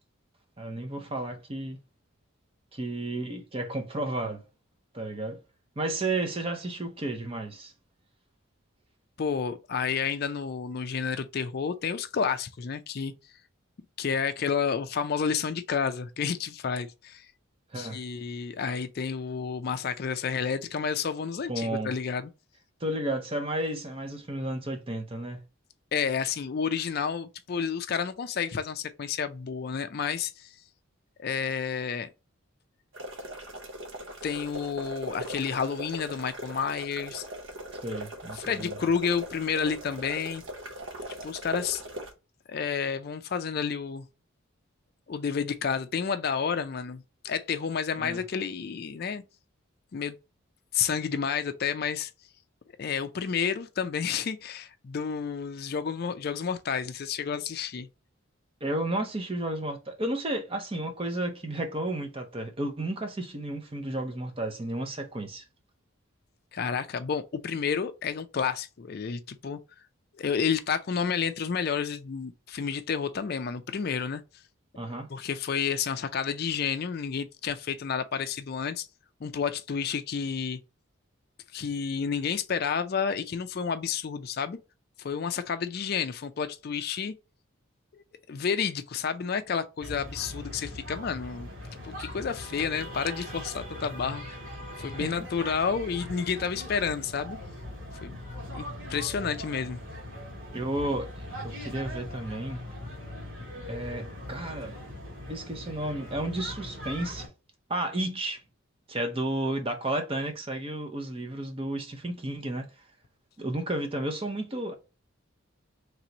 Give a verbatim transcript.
Eu nem vou falar que, que, que é comprovado, tá ligado? Mas você você já assistiu o que demais? Pô, aí ainda no, no gênero terror tem os clássicos, né? Que, que é aquela famosa lição de casa que a gente faz. Que aí tem o Massacre da Serra Elétrica, mas eu só vou nos antigos, tá Bom, ligado? tô ligado, você é mais, é mais os filmes dos anos oitenta, né? É, assim, o original, tipo, os caras não conseguem fazer uma sequência boa, né? Mas é, tem o, aquele Halloween, né, do Michael Myers. Sei, nossa, Fred bom. Krueger, o primeiro ali também. Tipo, os caras é, vão fazendo ali o, o dever de casa. Tem uma da hora, mano. É terror, mas é mais Ah, aquele, né? Meio sangue demais até, mas é o primeiro também dos Jogos, Mo- Jogos Mortais. Não sei se você chegou a assistir. eu não assisti os Jogos Mortais. Eu não sei, assim, uma coisa que me reclama muito até. Eu nunca assisti nenhum filme dos Jogos Mortais, assim, nenhuma sequência. Caraca, bom, o primeiro é um clássico. Ele, ele, tipo, eu- ele tá com o nome ali entre os melhores filmes de terror também, mano. O primeiro, né? Aham. Porque foi assim, uma sacada de gênio, ninguém tinha feito nada parecido antes, um plot twist que, que ninguém esperava e que não foi um absurdo, sabe? Foi uma sacada de gênio, foi um plot twist verídico, sabe? Não é aquela coisa absurda que você fica, mano, tipo, que coisa feia, né? Para de forçar tanta barra. Foi bem natural e ninguém tava esperando, sabe? Foi impressionante mesmo. Eu, eu queria ver também. É, cara, eu esqueci o nome. É um de suspense. Ah, It, que é do da coletânea que segue o- os livros do Stephen King, né? Eu nunca vi também. Eu sou muito.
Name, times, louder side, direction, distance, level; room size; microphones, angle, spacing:
voice 1, 0.6-1.8 2.7-4.4 4.9-5.4 5.8-7.7 17.7-18.0 21.5-21.9 22.8-25.4 37.8-38.7 48.0-48.2 58.6-65.4 74.8-75.1 95.0-95.1 100.5-102.6 103.7-104.8 105.3-107.3 107.7-108.4 108.9-112.7 113.4-114.7, right 1 dB, 25° right, 0.6 m, -32 dB
voice 2, 9.2-13.1 14.0-17.3 17.7-22.3 25.9-30.6 31.2-32.1 34.2-37.3 38.4-40.4 41.2-41.8 42.5-44.1 45.1-49.2 49.9-50.1 50.7-52.1 52.8-57.9 66.5-69.6 70.2-74.2 75.1-78.9 79.2-80.6 81.5-84.6 85.0-87.1 87.9-91.5 91.8-94.2 94.8-97.4 98.0-98.2 98.5-99.8, left 6 dB, 45° left, 0.4 m, -30 dB
sound 1, 32.9-42.1, right 1 dB, 65° right, 0.9 m, -40 dB
sound 2, 89.8-107.3, left 1 dB, 85° right, 1.9 m, -40 dB
3.3 x 3.0 x 3.8 m
head